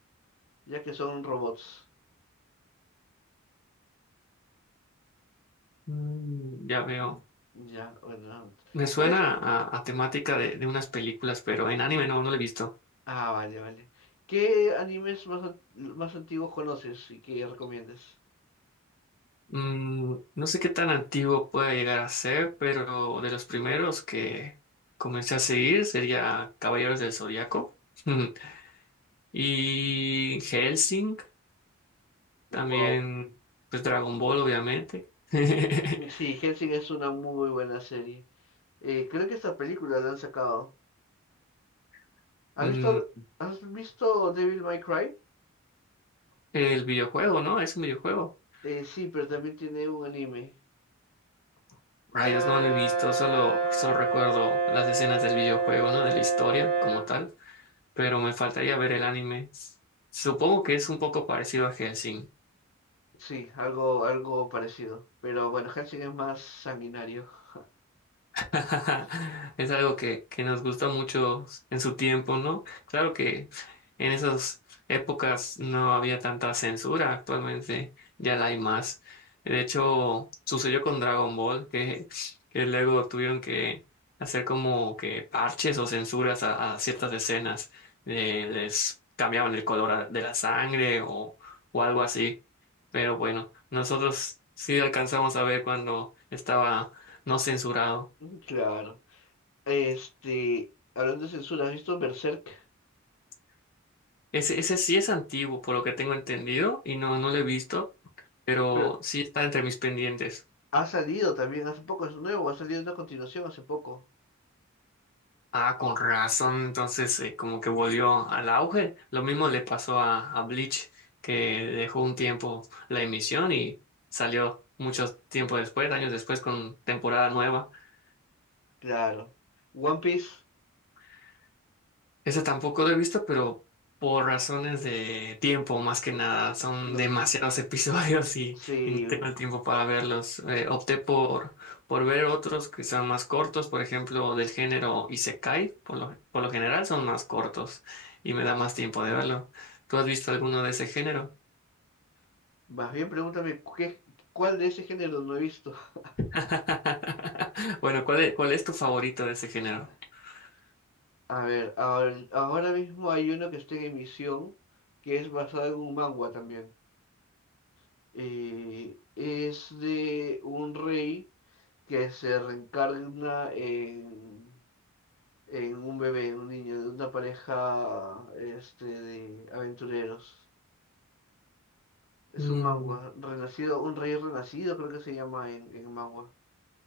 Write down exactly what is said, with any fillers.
ya que son robots. Mm, ya veo. Ya, bueno. Me suena ¿Qué? a, a temática de, de unas películas, pero en anime no, no lo he visto. Ah, vale, vale. ¿Qué animes más, an- más antiguos conoces y que recomiendes? Mm, no sé qué tan antiguo puede llegar a ser, pero de los primeros que comencé a seguir sería Caballeros del Zodiaco y Hellsing, Wow. también pues Dragon Ball, obviamente. Sí, Hellsing es una muy buena serie. Eh, creo que esta película la han sacado. ¿Has Mm, visto, has visto Devil May Cry? el videojuego, ¿no? Es un videojuego. Eh, sí, pero también tiene un anime. Rayos, no lo he visto, solo, solo recuerdo las escenas del videojuego, ¿no? De la historia como tal, pero me faltaría ver el anime. Supongo que es un poco parecido a Hellsing. Sí, algo, algo parecido. Pero bueno, Hellsing es más sanguinario. Es algo que, que nos gusta mucho en su tiempo, ¿no? Claro que en esas épocas no había tanta censura, actualmente ya la hay más. De hecho, sucedió con Dragon Ball, que, que luego tuvieron que hacer como que parches o censuras a, a ciertas escenas. Eh, les cambiaban el color a- de la sangre o, o algo así. Pero bueno, nosotros sí alcanzamos a ver cuando estaba no censurado. Claro. Este, hablando de censura, ¿has visto Berserk? Ese, ese sí es antiguo, por lo que tengo entendido, y no, no lo he visto, Pero pero sí está entre mis pendientes. ha salido también hace poco, es nuevo, ha salido una continuación hace poco. Ah, con razón, entonces eh, como que volvió al auge. Lo mismo le pasó a, a Bleach, que dejó un tiempo la emisión y salió mucho tiempo después, años después, con temporada nueva. Claro. One Piece, Ese tampoco lo he visto, pero por razones de tiempo, más que nada, son no, demasiados episodios y, y no sí, tengo el tiempo para verlos. Eh, opté por, por ver otros que sean más cortos, por ejemplo, del género Isekai, por lo, por lo general son más cortos y me da más tiempo de verlo. ¿Tú has visto alguno de ese género? más bien pregúntame qué, cuál de ese género no he visto. Bueno, ¿cuál es, cuál es tu favorito de ese género? A ver, ahora, ahora mismo hay uno que está en emisión que es basado en un manga también. Eh, es de un rey que se reencarna en, en un bebé, un niño, de una pareja este, de aventureros. Es un Mm, manga, renacido, un rey renacido creo que se llama en, en manga.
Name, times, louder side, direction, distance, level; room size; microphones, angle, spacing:
voice 1, 0.7-1.8 7.0-7.1 7.5-8.5 9.0-9.1 13.1-13.8 14.3-18.1 32.7-33.0 36.0-38.2 38.8-40.7 42.6-43.1 43.4-45.1 48.6-50.5 63.2-67.6 98.2-98.9 99.7-100.7 101.0-102.6 108.7-108.9 110.7-114.0 128.8-129.3 129.7-130.4 136.9-137.1 138.7-139.2 152.7-153.9 154.3-155.9 161.3-164.5 165.1-166.7 168.1-171.2 171.9-174.5 175.5-180.3 182.3-186.3, left 3 dB, 85° left, 0.7 m, -31 dB
voice 2, 5.9-7.2 8.7-12.7 19.5-24.5 25.0-27.7 28.1-28.6 29.3-31.2 32.5-33.2 33.7-35.0 35.3-36.2 42.6-43.0 46.5-48.3 52.1-57.6 58.0-59.7 60.1-62.3 68.3-74.5 74.9-77.9 78.2-83.8 84.2-87.6 88.1-88.9 89.2-92.3 92.9-93.4 93.7-96.1 96.3-98.1 104.3-107.9 108.5-110.4 115.5-120.8 121.2-123.8 124.1-127.7 132.3-133.5 134.0-151.3 156.3-159.9 160.1-160.5 182.4-182.9, left 3 dB, 45° left, 0.8 m, -28 dB
Brass instrument, 52.2-57.1, right 4 dB, 25° right, 0.8 m, -26 dB
2.3 x 2.3 x 4.0 m
head